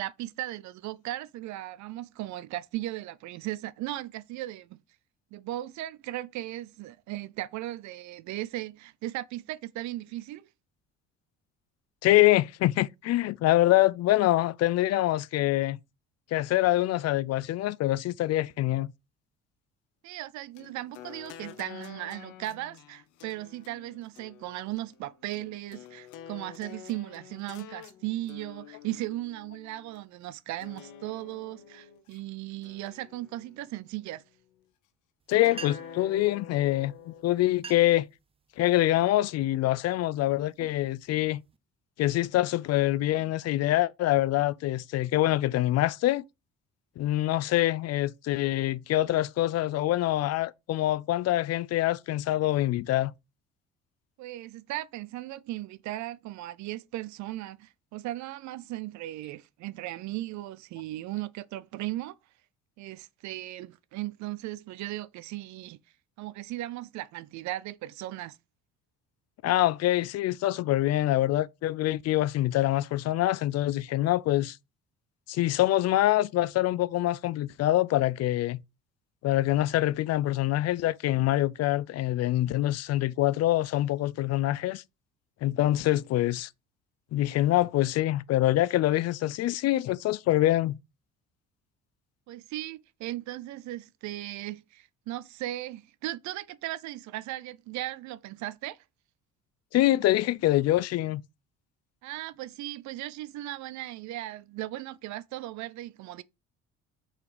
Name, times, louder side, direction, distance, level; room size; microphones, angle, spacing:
voice 1, 0.0-4.8 5.3-10.5 20.0-34.2 54.2-62.1 62.8-65.8 66.2-68.4 92.3-98.8 102.0-106.2, right 15 dB, 70° right, 0.5 m, -37 dB
voice 2, 12.0-15.8 16.3-18.9 35.3-38.1 38.6-41.4 42.0-46.2 47.0-53.1 69.4-74.6 75.3-78.6 79.2-84.8 85.4-86.5 87.1-90.8 99.7-101.2, left 15 dB, 60° left, 0.5 m, -25 dB
sound 1, 20.6-30.0 30.6-32.2 32.6-33.8 35.3-37.2, left 9 dB, 85° left, 0.9 m, -48 dB
sound 2, 35.2-35.3 35.5-36.1 37.0-37.1 37.5-38.1 38.6-38.9 39.5-39.8 40.3-41.6, right 5 dB, 20° right, 0.6 m, -45 dB
5.7 x 4.2 x 4.9 m
cardioid pair, 95°, 30 cm